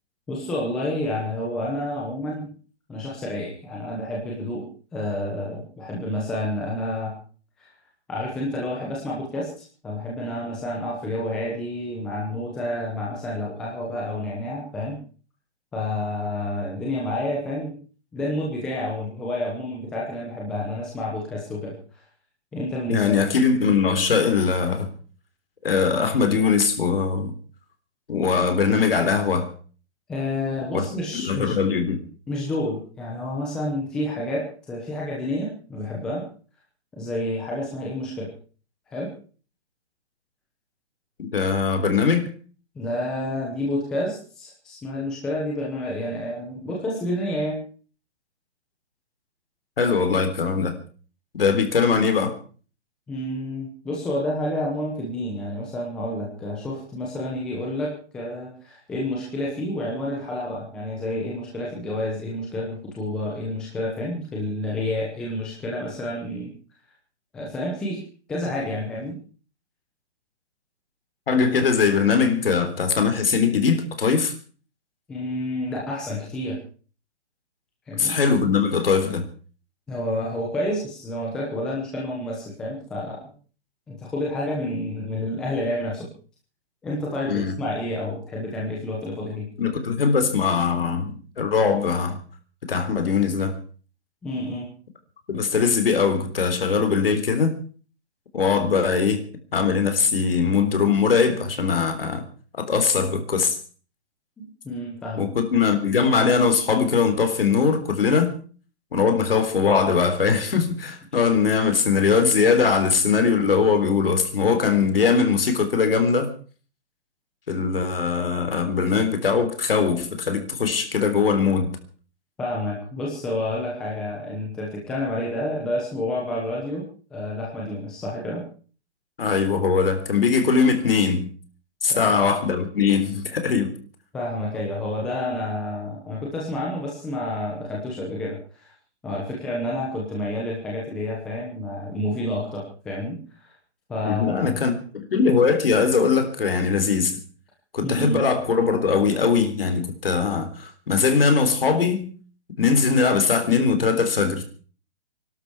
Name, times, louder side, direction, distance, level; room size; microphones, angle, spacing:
voice 1, 0.3-2.5 2.9-7.2 7.6-7.7 8.1-9.5 9.8-15.0 15.7-17.7 18.1-21.8 22.5-23.2 30.1-31.6 32.3-36.2 36.9-38.3 38.9-39.1 42.7-47.6 53.1-66.5 67.3-68.0 68.3-69.1 75.1-76.6 77.9-78.2 79.9-83.3 83.9-86.1 86.8-89.5 94.2-94.7 104.4-105.3 122.4-126.8 127.1-128.4 131.9-132.2 134.1-138.7 139.0-143.5 143.9-144.6 147.8-148.3, left 1 dB, ahead, 0.9 m, -29 dB
voice 2, 22.9-24.9 25.6-27.3 28.1-29.5 30.7-30.9 31.1-32.0 41.2-42.3 49.8-50.8 51.3-52.3 71.3-74.3 78.0-79.3 87.3-87.5 89.6-92.2 92.7-93.6 95.3-97.5 98.3-99.3 99.5-102.2 102.6-103.6 105.2-108.3 108.9-116.3 117.5-121.8 129.2-131.3 131.8-133.7 144.0-147.2 147.7-152.1 152.6-154.4, left 5 dB, 55° left, 3.6 m, -21 dB
24.5 x 12.0 x 4.7 m
hypercardioid pair, 180°, 34 cm